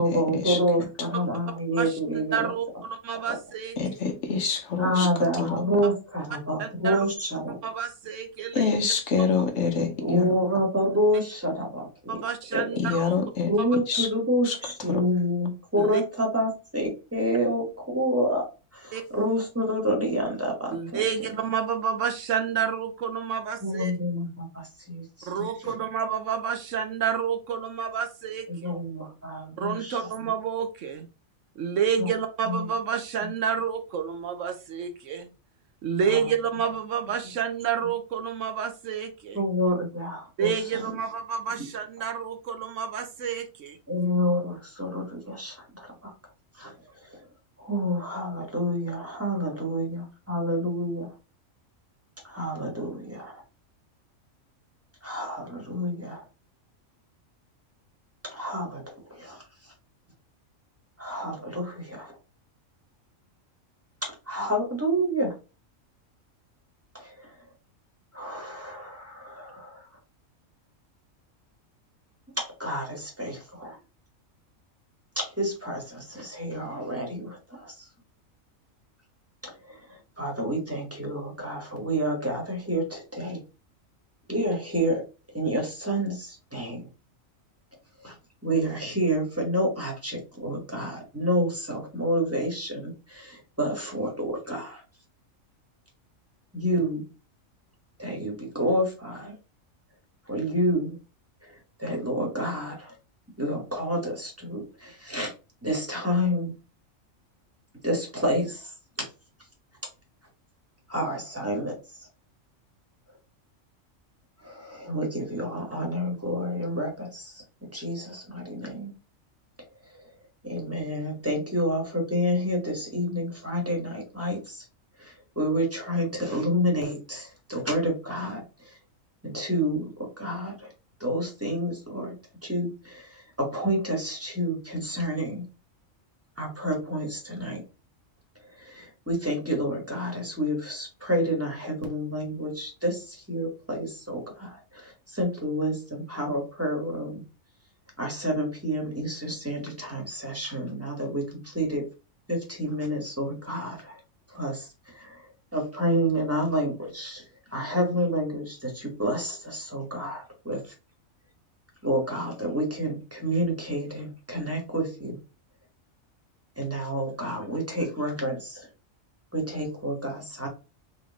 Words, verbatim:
ere esketoro, Bashandaro Kolomabaseke, ere iskaruskatoro, Bashandaro Kolomabaseke, eskero ere iaro, Bashandaro iaro ere iskaruskatoro, Bashandaro Kolomabaseke, Rokolomababa Bashandaro Kolomabaseke, Rontomaboke, Legelomababa Bashandaro Kolomabaseke, Legelomababa Bashandaro Kolomabaseke, Legelomababa Bashandaro Kolomabaseke. Oh, hallelujah, hallelujah, hallelujah, hallelujah, hallelujah, hallelujah, hallelujah, hallelujah. God is faithful. His presence is here already with us. Father, we thank you, Lord God, for we are gathered here today. We are here in your Son's name. We are here for no object, Lord God, no self-motivation, but for, Lord God, you, that you be glorified, for you, that, Lord God, you have called us to this time, this place, our assignments. And we give you all honor and glory and reverence in Jesus' mighty name. Amen. Thank you all for being here this evening, Friday Night Lights, where we're trying to illuminate the Word of God into, oh God, those things, Lord, that you appoint us to concerning our prayer points tonight. We thank you, Lord God, as we've prayed in our heavenly language, this here place, oh God, Simply Wisdom Power Prayer Room, our seven p.m. Eastern Standard Time session. Now that we completed fifteen minutes, Lord God, plus of praying in our language, our heavenly language that you blessed us, oh God, with, Lord God, that we can communicate and connect with you. And now, oh God, we take reverence. We take, Lord God,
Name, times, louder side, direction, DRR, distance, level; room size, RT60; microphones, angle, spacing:
voice 1, 0.0-2.5 3.3-3.4 4.8-7.6 10.0-12.2 12.5-12.7 13.4-18.4 18.7-21.0 23.6-25.5 28.5-30.3 32.0-32.1 32.4-32.7 33.2-33.3 36.0-36.3 39.3-40.8 41.6-41.7 43.9-46.1 46.5-46.8 47.0-47.3 47.6-51.1 52.2-53.4 55.0-56.2 58.2-59.7 61.0-62.1 64.0-65.3 66.9-67.4 68.1-69.8 72.4-73.8 75.1-77.9 79.4-83.4 84.3-85.0 85.3-86.9 88.0-88.1 88.4-94.8 96.5-97.0 98.0-99.3 100.3-101.0 101.4-102.9 103.4-105.3 105.6-106.5 107.8-108.7 110.9-112.1 114.4-117.4 117.7-118.9 119.9-120.0 120.4-124.6 125.0-128.8 129.2-130.7 131.0-132.1 132.4-135.5 136.4-137.6 138.5-147.2 148.0-151.9 152.3-154.0 154.3-155.3 155.5-157.3 157.5-160.7 161.8-165.2 166.6-168.7 169.3-170.5, equal, 10° right, 0 dB, 1.4 m, -29 dB
voice 2, 2.3-3.7 6.6-7.1 7.6-8.7 12.1-13.1 15.8-16.0 18.9-19.0 20.7-23.9 25.3-28.7 29.6-31.1 31.6-35.3 35.8-39.4 40.4-43.8, right 7 dB, 70° right, 7 dB, 1.0 m, -29 dB
voice 3, 3.8-5.1 5.4-5.6 8.5-10.4 12.8-13.5 13.9-14.1 14.4-14.6 14.9-15.1, left 5 dB, 65° left, 5 dB, 1.1 m, -26 dB
3.9 x 3.3 x 3.5 m, 0.31 s
omnidirectional pair, 1.4 m